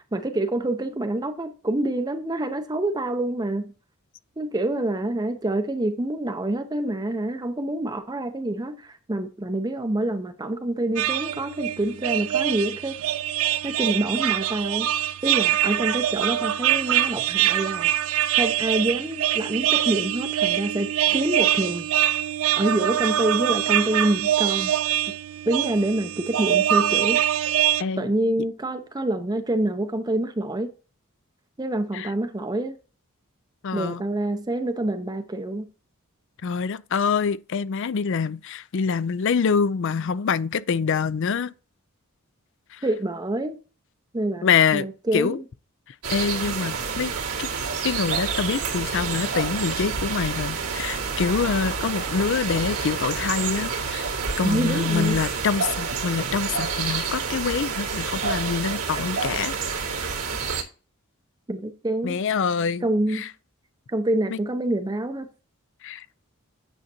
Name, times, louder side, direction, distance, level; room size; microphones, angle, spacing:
voice 1, 0.1-3.7 4.4-13.0 13.6-14.9 15.2-17.9 18.3-21.9 22.6-24.7 25.5-27.2 28.0-30.7 31.6-32.7 33.7-35.7 42.8-43.6 44.1-44.5 44.7-45.4 54.4-55.2 61.5-62.2 62.8-63.3 63.9-65.3, right 1 dB, 20° right, 0.6 m, -26 dB
sound 1, 11.0-27.8, right 12 dB, 65° right, 0.4 m, -24 dB
voice 2, 33.6-34.0 36.4-41.5 42.7-42.8 44.4-44.9 45.1-45.4 46.1-47.1 47.4-47.5 47.8-54.1 54.4-60.0 62.0-63.3 64.3-64.4 65.8-66.1, left 6 dB, 55° left, 0.4 m, -25 dB
sound 2, 46.0-60.6, right 5 dB, 90° right, 2.1 m, -28 dB
9.2 x 5.6 x 2.7 m
head